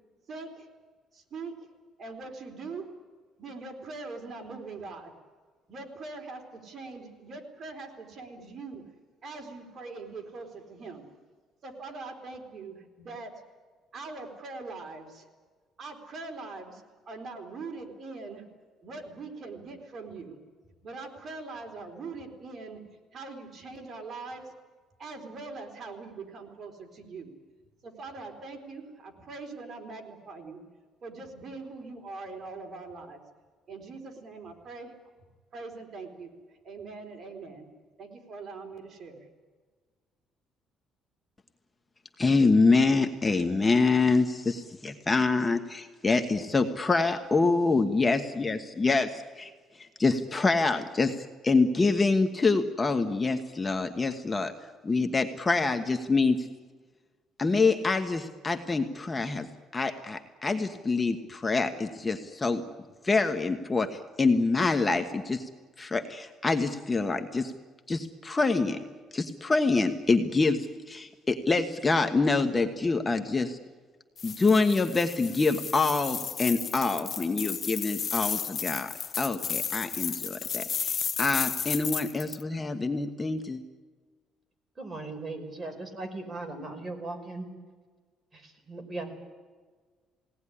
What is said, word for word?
think, speak, and what you do, then your prayer is not moving God. Your prayer has to change. Your prayer has to change you as you pray and get closer to him. So Father, I thank you that our prayer lives, our prayer lives are not rooted in what we can get from you, but our prayer lives are rooted in how you change our lives as well as how we become closer to you. So Father, I thank you, I praise you, and I magnify you for just being who you are in all of our lives. In Jesus' name I pray, praise, and thank you. Amen and amen. Thank you for allowing me to share. Amen. Amen. Sister Yvonne. That is so proud. Oh, yes, yes, yes. Just proud. Just in giving to. Oh, yes, Lord. Yes, Lord. We that prayer just means, I mean, I just I think prayer has I, I I just believe prayer is just so very important in my life. It just pray, I just feel like just just praying, just praying. It gives it lets God know that you are just doing your best to give all and all when you're giving it all to God. Okay, I enjoyed that. Uh, anyone else would have anything to? Good morning, ladies. Yes, just like Yvonne, I'm out here walking. We have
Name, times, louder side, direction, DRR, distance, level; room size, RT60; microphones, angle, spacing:
voice 1, 0.3-0.7 1.1-1.7 2.0-2.9 3.4-5.1 5.7-8.8 9.2-11.1 11.6-13.3 13.9-15.3 15.8-18.4 18.8-20.4 20.8-22.8 23.1-24.5 25.0-27.3 27.8-30.6 31.0-33.2 33.7-34.9 35.5-36.3 36.6-37.7 38.0-39.3, right 3 dB, 45° right, 3 dB, 4.0 m, -42 dB
voice 2, 42.2-49.5 49.8-54.5 54.8-56.4 57.4-59.5 59.7-62.6 63.0-65.5 65.8-67.5 67.9-68.8 69.1-73.6 74.2-83.6, left 3 dB, 20° left, 6 dB, 1.3 m, -26 dB
sound 1, 74.2-82.4, left 7 dB, 40° left, 0.6 m, -33 dB
voice 3, 84.8-87.5 88.3-89.1, right 2 dB, 20° right, 4 dB, 5.1 m, -38 dB
21.5 x 18.0 x 10.0 m, 1.4 s
cardioid pair, 110°, 0 cm